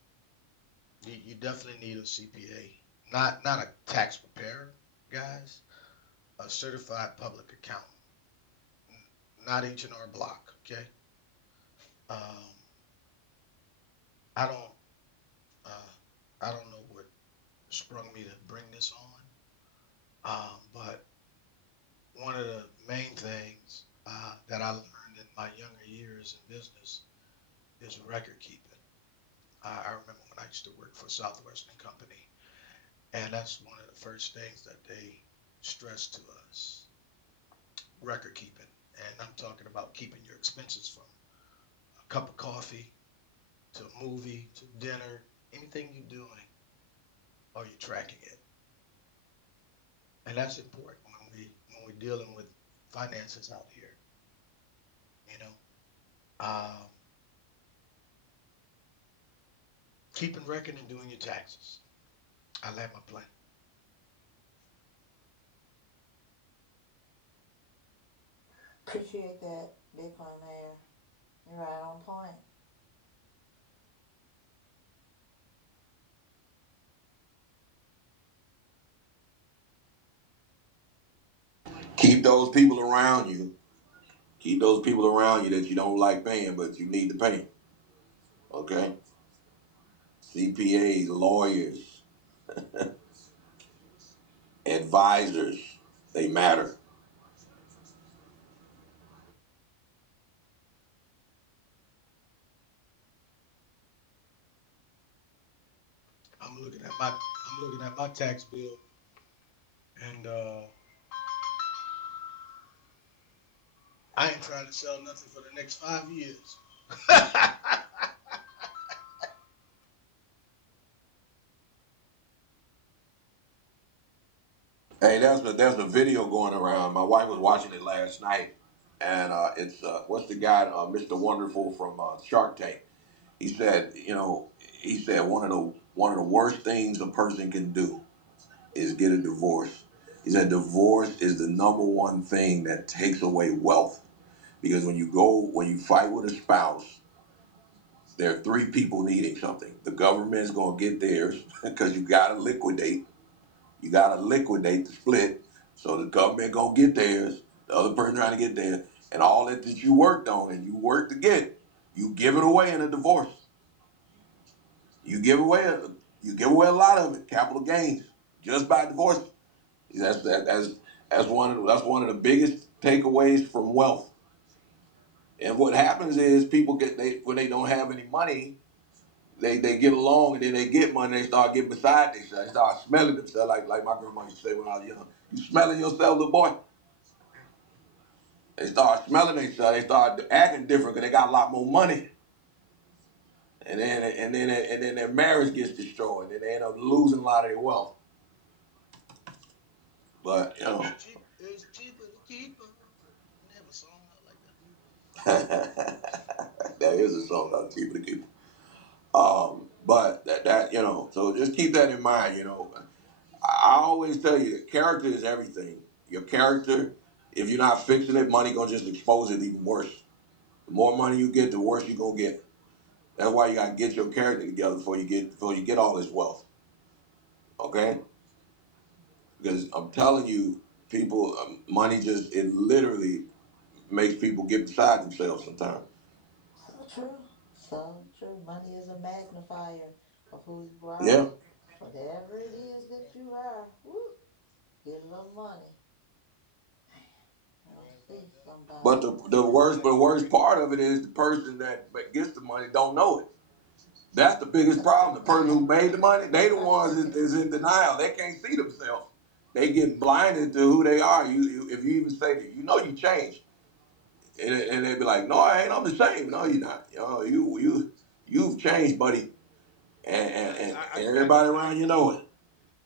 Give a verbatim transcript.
You, you definitely need a C P A, not not a tax preparer, guys. A certified public accountant, not H and R Block. Okay. Um, I don't. Uh, I don't know what sprung me to bring this on, um, but one of the main things uh, that I learned in my younger years in business is record keeping. Uh, I remember when I used to work for Southwestern Company, and that's one of the first things that they stressed to us: record keeping. And I'm talking about keeping your expenses from a cup of coffee to a movie to dinner. Anything you're doing, are you tracking it? And that's important when we when we're dealing with finances out here. You know, um, keeping record and doing your taxes. I land my plane. Appreciate that, Bitcoin Mayor. You're right on point. Keep those people around you. Keep those people around you that you don't like paying, but you need to pay. Okay? C P As, lawyers, advisors, they matter. I'm looking at my I'm looking at my tax bill, and uh, I ain't trying to sell nothing for the next five years. Hey, there's a, there's a video going around. My wife was watching it last night, and uh, it's uh, what's the guy, uh, Mister Wonderful from uh, Shark Tank. He said, you know, he said one of the one of the worst things a person can do is get a divorce. He said divorce is the number one thing that takes away wealth, because when you go when you fight with a spouse, there are three people needing something. The government's gonna get theirs because you gotta liquidate. You gotta liquidate the split, so the government gonna get theirs. The other person trying to get theirs, and all that that you worked on and you worked to get, you give it away in a divorce. You give away a, you give away a lot of it, capital gains, just by divorce. That's that, that's that's one of the, that's one of the biggest takeaways from wealth. And what happens is people get they when they don't have any money, they they get along, and then they get money, they start getting beside themselves, they start smelling themselves like like my grandma used to say when I was young. You smelling yourself, little boy? They start smelling themselves, they start acting different because they got a lot more money. And then and then and then their marriage gets destroyed, and they end up losing a lot of their wealth. But you know, it's cheaper to keep them. Never a song out like that. That is a song about cheaper to keep them. Um, but that that you know, so just keep that in mind. You know, I always tell you that character is everything. Your character, if you're not fixing it, money gonna just expose it even worse. The more money you get, the worse you're gonna get. That's why you gotta get your character together before you get before you get all this wealth. Okay? Because I'm telling you, people, um, money just it literally makes people get beside themselves sometimes. So true, so true. Money is a magnifier of who you are. Yeah. Whatever it is that you are, woo, get a little money. But the the worst, the worst part of it is the person that gets the money don't know it. That's the biggest problem. The person who made the money, they the ones that is in denial. They can't see themselves. They get blinded to who they are. You, you if you even say that, you know you changed, and, and they be like, no, I ain't. I'm the same. No, you're not. You know, you you you've changed, buddy. And and, and, and everybody around you know it.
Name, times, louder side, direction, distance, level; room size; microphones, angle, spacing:
voice 1, 1.0-2.8 3.1-4.7 5.1-5.9 6.4-7.8 8.9-9.0 9.4-10.4 10.6-10.9 12.1-12.5 14.4-14.7 15.6-16.0 16.4-17.0 17.7-19.2 20.2-21.0 22.1-27.0 27.8-28.6 29.6-30.0 30.4-32.8 33.1-35.2 35.6-36.8 38.0-38.7 38.9-41.0 42.1-42.9 43.7-45.2 45.5-46.4 47.5-48.4 50.3-52.5 52.9-53.9 55.3-55.5 56.4-56.9 60.1-61.8 62.6-63.3 106.4-108.8 110.0-110.7 111.1-112.7 114.1-119.4 200.6-202.7 203.5-204.3 206.6-206.7 207.4-207.5 247.7-248.2 270.4-272.0, left 8 dB, 85° left, 1.0 m, -35 dB
voice 2, 68.5-70.8 71.5-72.4 236.6-239.9 240.3-241.2 241.8-244.2 244.8-245.7 246.9-247.2 247.6-249.0 254.7-255.6 256.3-257.1, left 1 dB, 50° left, 1.4 m, -41 dB
voice 3, 81.7-83.5 84.4-87.4 88.5-88.9 90.3-91.8 92.7-92.9 94.7-95.7 96.1-96.7 125.0-128.5 129.0-132.8 133.4-134.4 134.8-135.7 136.0-138.0 138.7-139.8 140.2-143.9 144.6-146.9 148.2-153.0 153.8-154.8 155.1-155.3 155.8-157.3 157.7-158.8 159.1-161.5 162.0-163.3 165.0-165.9 166.2-168.0 168.4-169.2 169.9-170.7 171.1-172.5 172.8-174.0 175.4-178.5 179.4-185.0 185.3-186.5 188.6-192.0 193.7-197.8 200.2-201.0 205.2-206.1 206.6-208.2 209.1-212.8 213.4-215.8 216.1-216.9 217.4-220.0 220.7-222.3 223.2-226.3 227.6-228.0 229.4-230.5 230.9-233.2 233.9-235.8 241.0-241.3 248.8-253.2 254.1-259.0 259.5-263.3 264.4-267.8 268.3-269.2 270.0-272.2, right 5 dB, 55° right, 0.8 m, -24 dB
2.8 x 2.8 x 4.0 m
omnidirectional pair, 1.3 m